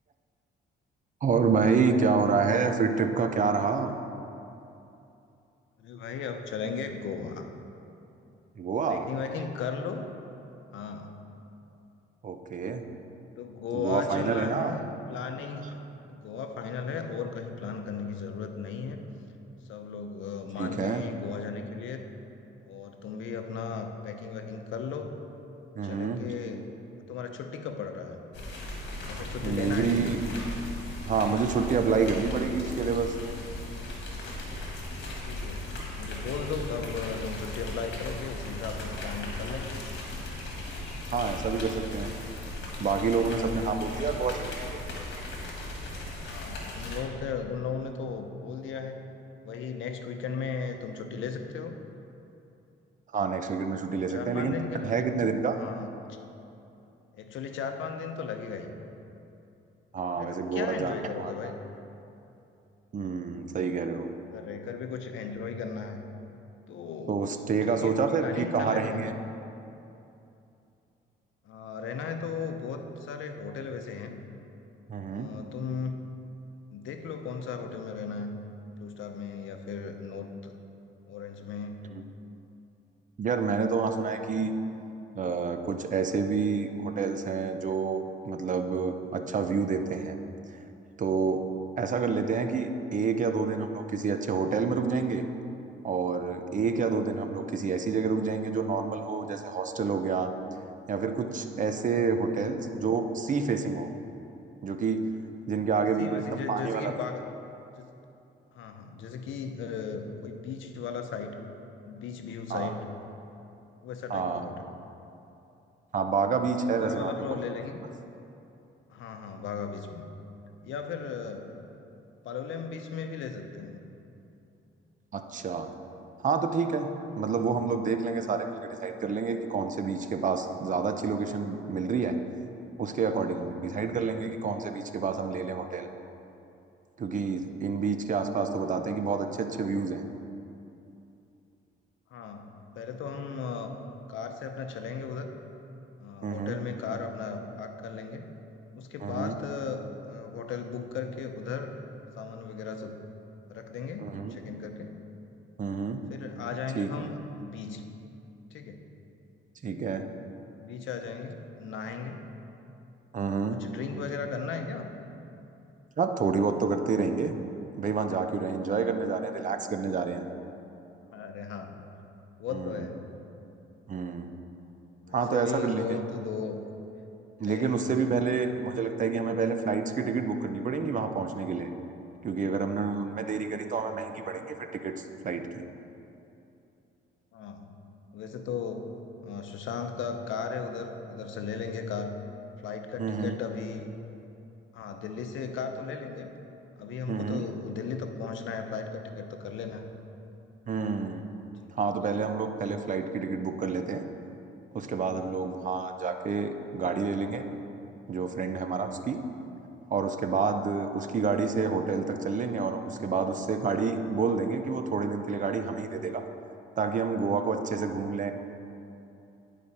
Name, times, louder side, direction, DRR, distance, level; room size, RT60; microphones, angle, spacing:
voice 1, 1.2-4.0 8.6-9.1 12.2-12.8 13.7-14.7 20.6-21.0 25.8-26.2 29.4-30.2 31.0-33.2 41.1-42.1 42.8-44.8 53.1-54.5 54.8-55.6 59.9-61.5 62.9-64.1 67.1-69.1 74.9-75.3 81.9-82.0 83.2-84.5 85.1-90.2 91.0-91.4 91.8-95.2 95.8-100.3 100.9-103.9 104.6-105.0 105.5-107.0 112.5-112.7 114.1-114.5 115.9-117.1 125.1-125.7 126.2-126.9 127.2-128.5 128.8-132.1 132.8-135.9 137.0-140.0 146.2-146.6 149.0-149.4 154.0-154.4 155.6-156.0 156.8-157.1 159.6-160.1 163.1-163.6 166.0-167.3 167.8-170.3 172.5-172.9 173.9-174.3 175.1-176.0 177.4-181.7 182.2-184.9 185.2-185.6 193.0-193.4 197.1-197.5 200.7-201.3 201.7-204.0 204.7-207.4 208.1-209.2 209.9-216.2 216.8-218.3, right 5 dB, 40° right, 7 dB, 0.6 m, -28 dB
voice 2, 5.8-7.5 8.9-10.1 10.7-11.2 13.4-19.0 19.7-22.1 22.7-25.1 25.8-26.7 27.1-28.2 29.0-30.2 35.3-39.9 46.2-49.0 49.4-51.8 54.1-54.9 55.6-56.2 57.1-58.8 60.1-61.6 64.2-66.0 66.7-67.2 67.7-69.0 71.4-74.2 75.1-76.0 76.7-78.4 78.7-80.5 81.1-81.9 102.2-102.5 105.8-107.3 107.8-107.9 108.5-111.4 111.9-112.9 113.8-114.6 116.7-117.8 118.9-120.1 120.6-121.5 122.2-123.8 142.1-143.8 144.1-145.3 146.0-148.2 148.7-151.7 152.2-153.0 153.5-154.9 156.1-157.8 158.5-158.8 160.6-162.2 163.5-164.9 169.0-169.3 171.1-171.8 172.4-173.1 175.0-176.6 177.5-177.9 187.3-187.8 188.1-188.9 189.2-192.1 192.6-193.8 194.7-196.3 196.8-199.9 201.6-201.7, left 6 dB, 75° left, 6 dB, 0.7 m, -36 dB
sound 1, 28.3-47.0, left 1 dB, 60° left, 1.7 m, -37 dB
10.5 x 5.0 x 4.2 m, 2.8 s
cardioid pair, 90°, 20 cm